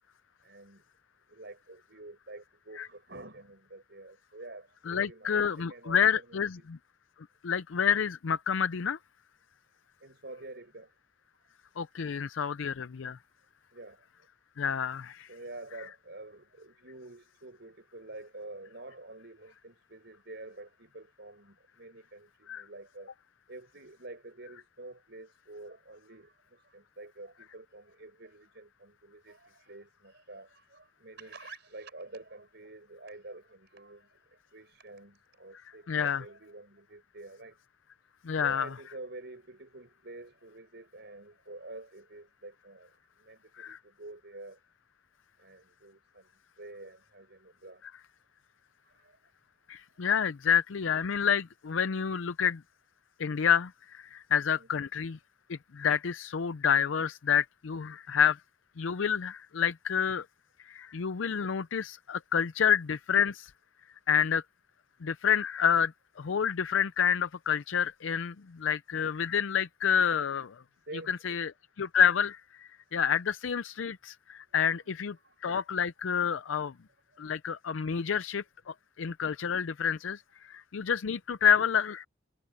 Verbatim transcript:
and like uh, we would like to go for pleasure over there. So yeah, absolutely, Like, uh, Makkah m- can where also is be like where is Makkah Medina? in Saudi Arabia. Okay, in Saudi Arabia. Yeah. Yeah. So yeah, that uh, view is so beautiful. Like uh, not only Muslims visit there, but people from many countries. Like uh, every like uh, there is no place for only Muslims. Like uh, people from every religion come to visit the place Makkah. Many like other countries, either Hindus, Christians, or Sikhs, like Yeah. everyone visit there, right? So yeah, Yeah. it is a very beautiful place to visit, and for us, it is like uh, mandatory to go there and do some pray and Hajj and Umrah. Yeah, exactly. I mean, like when you look at India as a Mm-hmm. country, it that is so diverse that you have you will like uh, you will notice a culture difference and a different uh, whole different kind of a culture in like uh, within like uh, you Same can say street. if you travel, yeah, at the same streets. And if you talk like uh, a, like a, a major shift o- in cultural differences, you just need to travel a,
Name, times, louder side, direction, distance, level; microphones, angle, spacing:
voice 1, 0.4-0.8 1.3-6.7 10.0-10.9 13.7-14.0 15.3-23.1 23.5-34.1 34.5-37.6 38.4-42.9 43.2-44.6 45.4-46.3 46.6-47.8 49.0-49.2 54.6-54.7 70.9-71.5 74.8-75.0 75.2-75.3 77.7-78.0, right 2 dB, 60° right, 5.6 m, -48 dB
voice 2, 4.9-6.8 7.4-9.0 11.8-13.2 14.6-15.3 22.5-22.6 35.9-36.2 38.2-38.7 43.6-43.8 49.7-52.6 53.2-55.2 55.5-58.4 58.8-60.2 60.7-63.5 64.1-64.4 65.0-65.9 66.2-70.5 71.1-71.5 71.8-75.2 75.4-76.7 77.2-78.4 79.0-82.0, left 7 dB, 90° left, 0.5 m, -28 dB
head